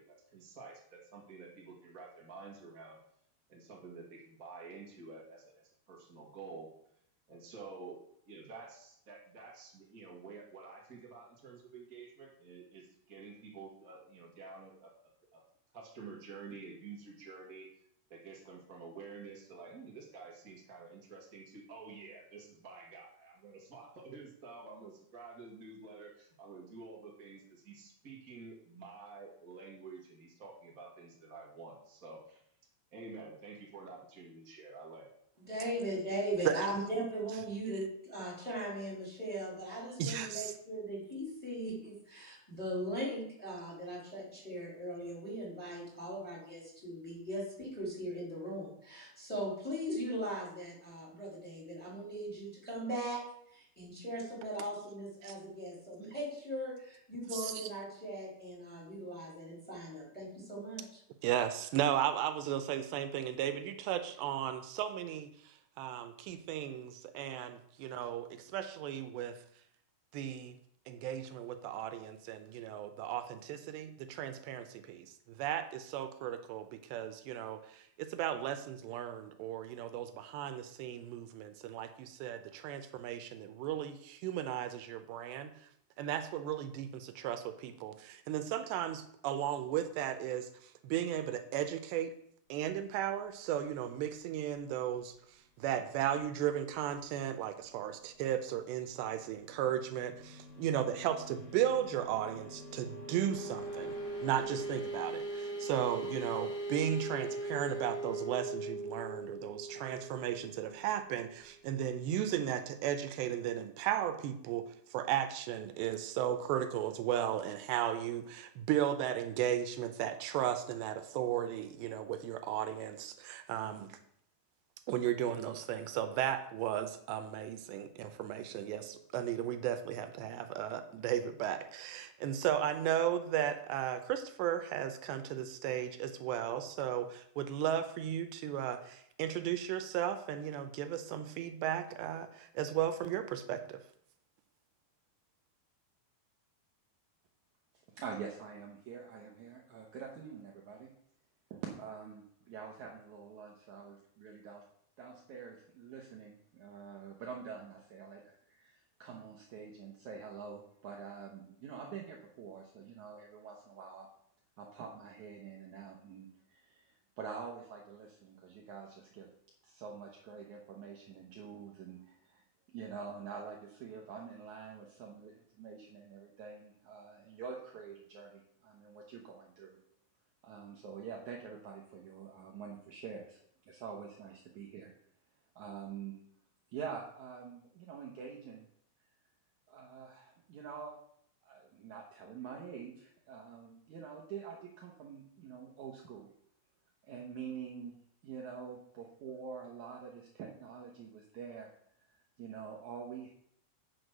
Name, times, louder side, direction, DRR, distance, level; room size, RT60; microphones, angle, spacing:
voice 1, 0.0-3.0 3.5-6.7 7.3-8.0 8.3-14.9 15.3-15.4 15.7-17.7 18.1-32.4 32.9-35.1, right 4 dB, 40° right, -2 dB, 1.3 m, -50 dB
voice 2, 35.4-60.8, right 1 dB, ahead, -4 dB, 3.9 m, -39 dB
voice 3, 40.0-40.5 55.2-55.3 57.3-57.7 61.2-69.4 70.1-70.6 70.9-85.5 86.0-92.1 92.5-95.1 95.6-104.0 104.2-124.0 124.9-143.8, right 11 dB, 90° right, 10 dB, 3.0 m, -35 dB
sound 1, 99.2-111.6, right 2 dB, 75° left, 5.4 m, -41 dB
voice 4, 147.9-150.9 151.5-154.6 155.0-164.1 164.6-169.3 169.6-172.4 172.7-179.8 180.4-183.4 183.7-184.9 185.6-186.2 186.7-188.7 189.7-191.0 191.4-196.3 197.1-197.9 198.2-201.7 202.4-203.3, right 6 dB, 75° right, -1 dB, 1.8 m, -46 dB
8.5 x 6.3 x 6.5 m, 0.69 s
omnidirectional pair, 4.9 m